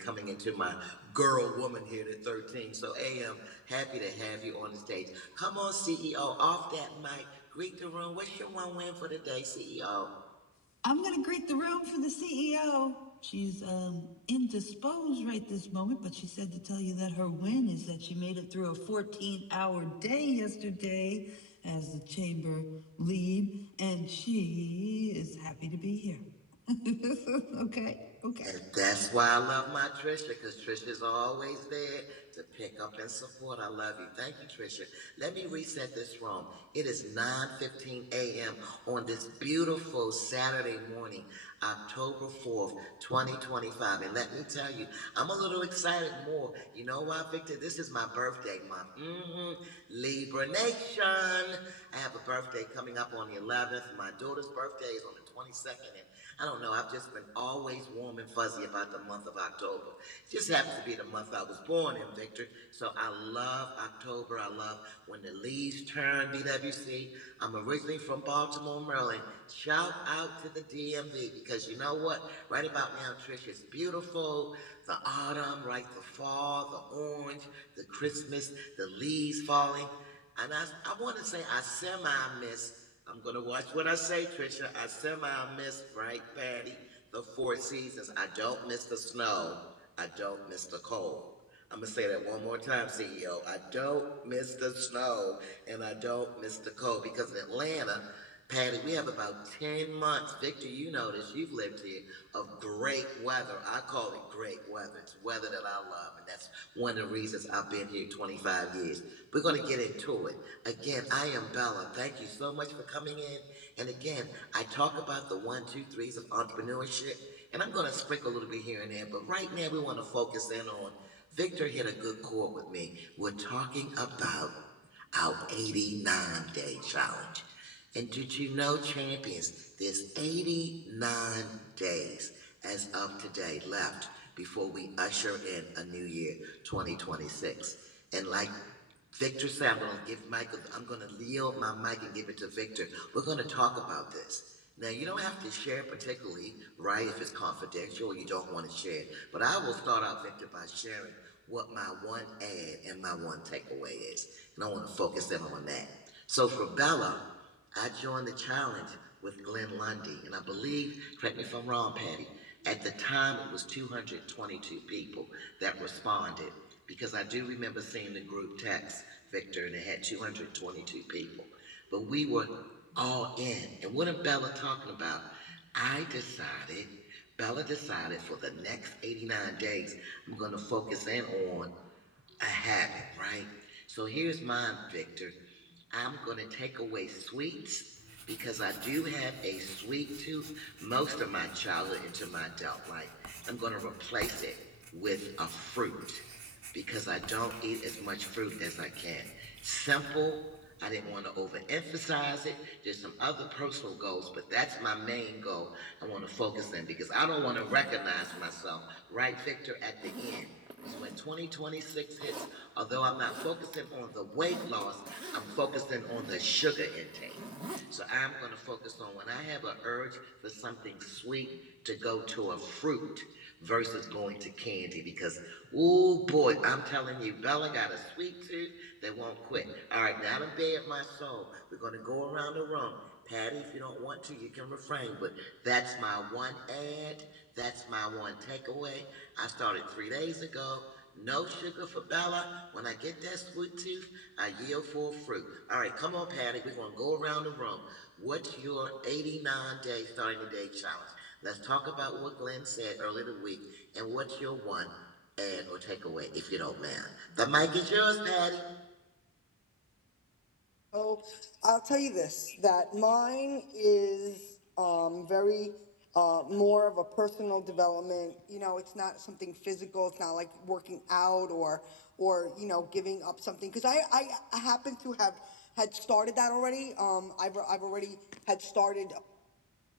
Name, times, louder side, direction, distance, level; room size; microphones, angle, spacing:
voice 1, 0.0-7.2 7.5-10.1 28.4-69.2 69.5-82.7 83.1-89.6 90.0-91.3 91.5-124.5 124.9-138.5 139.1-144.4 144.8-151.1 151.5-155.9 156.1-157.2 157.7-166.5 167.0-171.3 171.6-172.5 172.9-181.7 182.4-187.9 188.3-194.5 194.9-196.2 196.7-200.4 200.8-210.5 210.8-217.4 217.7-232.9 233.3-254.9 255.4-258.6, right 2 dB, 55° right, 4.2 m, -36 dB
voice 2, 10.8-13.0 13.2-22.7 23.0-23.5 23.8-26.2 26.7-28.5, left 2 dB, 70° left, 2.2 m, -34 dB
Writing, 188.0-200.8, right 5 dB, 85° right, 3.5 m, -50 dB
Zipper (clothing), 207.5-209.4 210.0-211.4 211.8-212.5 213.0-213.8 214.1-217.9 218.2-218.3, right 1 dB, 20° right, 3.2 m, -47 dB
voice 3, 260.9-264.4 264.8-265.7 266.1-271.8 272.2-275.4 275.8-278.2 278.5-279.2, left 4 dB, 35° left, 0.9 m, -30 dB
26.0 x 24.0 x 9.4 m
head